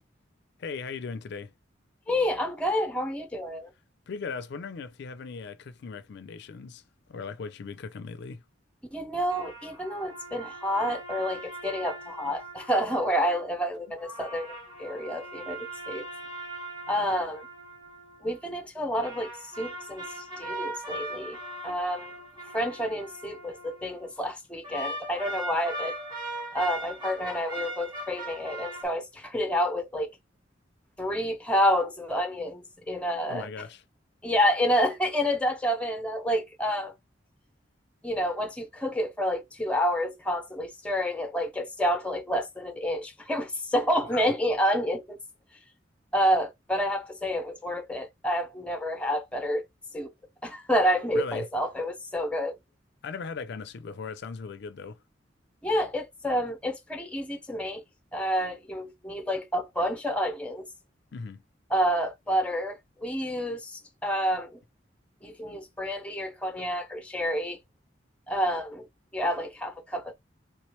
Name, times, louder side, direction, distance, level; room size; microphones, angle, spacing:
voice 1, 0.6-1.5 4.1-6.8 7.1-8.4 33.3-33.8 44.1-44.3 51.1-51.5 53.0-55.0 61.1-61.4, left 5 dB, 65° left, 0.4 m, -38 dB
voice 2, 2.1-3.7 8.9-16.1 16.9-17.5 18.2-19.3 19.6-21.4 21.6-22.1 22.5-25.9 26.5-30.1 31.0-33.5 34.2-36.9 38.0-45.2 46.1-49.6 49.9-50.1 50.4-52.6 55.6-57.8 58.1-60.7 61.7-64.6 65.2-67.6 68.3-68.9 69.1-70.1, equal, 5° left, 0.6 m, -29 dB
sound 1, 9.3-13.4 14.0-18.4 18.9-24.0 24.6-28.8, right 1 dB, 25° right, 1.4 m, -40 dB
3.2 x 3.2 x 3.0 m
head